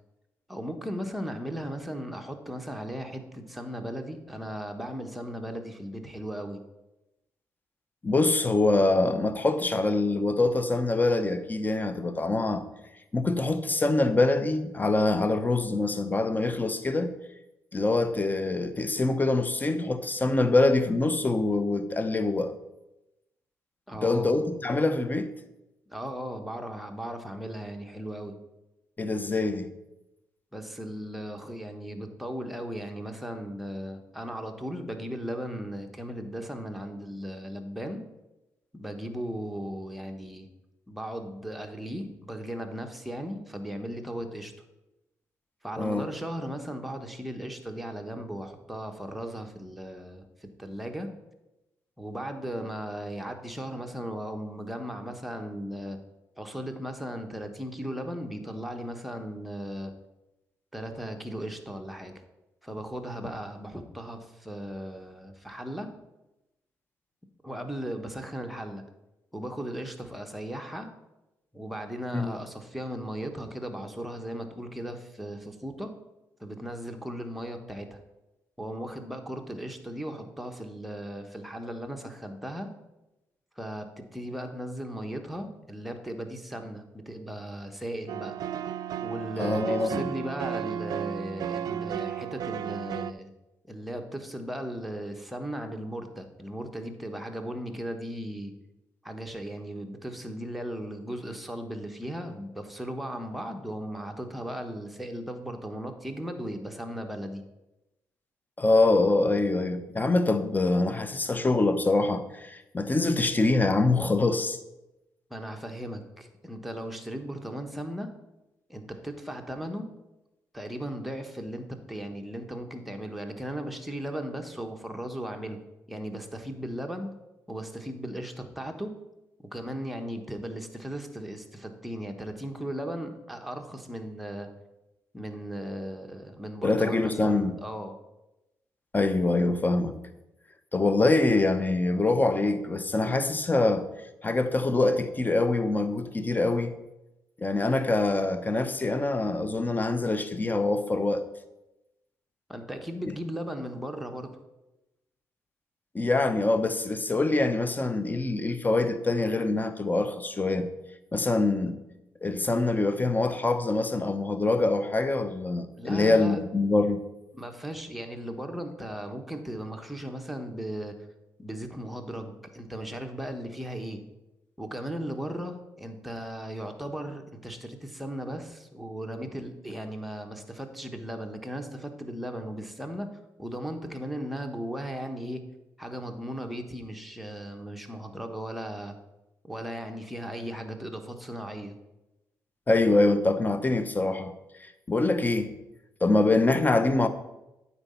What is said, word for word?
او ممكن مثلا اعملها، مثلا احط مثلا عليها حتة سمنة بلدي. انا بعمل سمنة بلدي في البيت حلوة قوي. بص، هو ما تحطش على البطاطا سمنة بلدي أكيد، يعني هتبقى طعمها. ممكن تحط السمنة البلدي على على الرز مثلا بعد ما يخلص كده، اللي هو ت- تقسمه كده نصين، تحط السمنة البلدي في النص و- وتقلبه بقى. انت انت اه قلت بتعملها في البيت؟ اه اه بعرف بعرف اعملها يعني حلوة قوي. ايه ده؟ ازاي دي؟ بس ال يعني بتطول قوي يعني. مثلا آه، انا على طول بجيب اللبن كامل الدسم من عند اللبان، بجيبه يعني، بقعد اغليه، بغليه انا بنفسي يعني، فبيعمل لي طبقة قشطة. فعلى مدار اه. شهر مثلا بقعد اشيل القشطة دي على جنب واحطها افرزها في ال- في التلاجة. وبعد ما يعدي شهر مثلا واقوم مجمع مثلا آه، حصلت مثلا تلاتين كيلو لبن، بيطلع لي مثلا آه، تلاتة كيلو قشطة ولا حاجة. فباخدها بقى بحطها في آه، في حلة، وقبل بسخن الحلة، وباخد القشطة فأسيحها، وبعدين مم. اصفيها من ميتها كده، بعصرها زي ما تقول كده في في فوطة، فبتنزل كل المية بتاعتها. واقوم واخد بقى كرة القشطة دي واحطها في ال- في الحلة اللي انا سخنتها، فبتبتدي بقى تنزل ميتها اللي هي بتبقى دي السمنة، بتبقى سائل بقى. واللي بيفصل اه. لي بقى ال- ال- حتت ال- اللي هي بتفصل بقى ال- السمنة عن المرتة. المرتة دي بتبقى حاجة بني كده، دي حاجة ش... يعني بتفصل دي اللي هي الجزء الصلب اللي فيها، بفصله بقى عن بعض، وأقوم حاططها بقى السائل ده في برطمانات يجمد ويبقى سمنة بلدي. اه. اه. ايوه ايوه يا عم، طب انا حاسسها شغلة بصراحة. ما تنزل تشتريها يا عم وخلاص. ما أنا هفهمك. أنت لو اشتريت برطمان سمنة، أنت بتدفع تمنه تقريبا ضعف اللي انت بت... يعني اللي انت ممكن تعمله يعني. لكن انا بشتري لبن بس وبفرزه واعمله، يعني بستفيد باللبن وبستفيد بالقشطة بتاعته. وكمان يعني بتبقى الاستفادة است... استفادتين يعني. تلاتين كيلو لبن ارخص من من من 3 برطمان كيلو مثلا. سمن. اه ايوه ايوه فاهمك. طب والله يعني برافو عليك، بس انا حاسسها حاجة بتاخد وقت كتير قوي ومجهود كتير قوي. يعني انا ك... كنفسي انا اظن انا هنزل اشتريها واوفر وقت. ما انت اكيد بتجيب لبن من بره برضو. يعني اه، بس بس قول لي يعني مثلا ايه ال- ايه الفوائد التانية غير انها بتبقى ارخص شوية؟ مثلا السمنة بيبقى فيها مواد حافظة مثلا او مهدرجة او حاجة، ولا اللي لا هي لا لا، اللي من بره؟ ما فيهاش يعني. اللي بره انت ممكن تبقى مغشوشة مثلا ب... بزيت مهدرج، انت مش عارف بقى اللي فيها ايه. وكمان اللي بره انت يعتبر انت اشتريت السمنة بس ورميت ال... يعني ما ما استفدتش باللبن. لكن انا استفدت باللبن وبالسمنة، وضمنت كمان انها جواها يعني ايه، حاجة مضمونة بيتي، مش مش مهدرجة ولا ولا يعني فيها اي حاجات اضافات صناعية. ايوه ايوه، انت اقنعتني بصراحة. بقول لك ايه، طب ما بان احنا قاعدين مع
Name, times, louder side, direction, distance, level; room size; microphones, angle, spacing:
voice 1, 0.5-6.6 23.9-24.4 25.9-28.3 30.5-38.0 38.7-40.5 40.9-44.5 45.6-50.3 50.6-51.1 52.0-56.0 56.4-59.9 60.7-62.1 62.6-65.9 67.4-68.8 69.3-70.9 71.5-75.9 76.4-78.0 78.6-82.7 83.6-88.4 89.0-93.3 93.7-98.5 99.0-107.4 115.3-118.1 118.7-119.9 120.5-125.6 125.9-127.1 127.5-128.9 129.5-134.5 135.1-138.0 152.5-154.3 165.8-166.4 167.3-171.0 171.4-174.0 174.6-183.1 183.4-185.5 185.8-188.9 189.4-191.7, equal, ahead, 1.3 m, -37 dB
voice 2, 8.0-12.6 13.1-17.1 17.7-22.5 24.0-25.3 29.0-29.7 45.8-46.1 72.1-72.3 89.4-90.1 108.6-114.6 136.6-137.5 138.9-140.0 140.7-143.9 144.2-146.8 147.4-151.2 155.9-160.7 161.1-161.8 162.2-167.0 192.7-194.3 194.6-195.5 196.0-197.1, left 2 dB, 25° left, 0.8 m, -25 dB
sound 1, 88.1-93.1, right 9 dB, 70° right, 0.3 m, -33 dB
8.9 x 4.2 x 5.6 m
supercardioid pair, 60°, 7 cm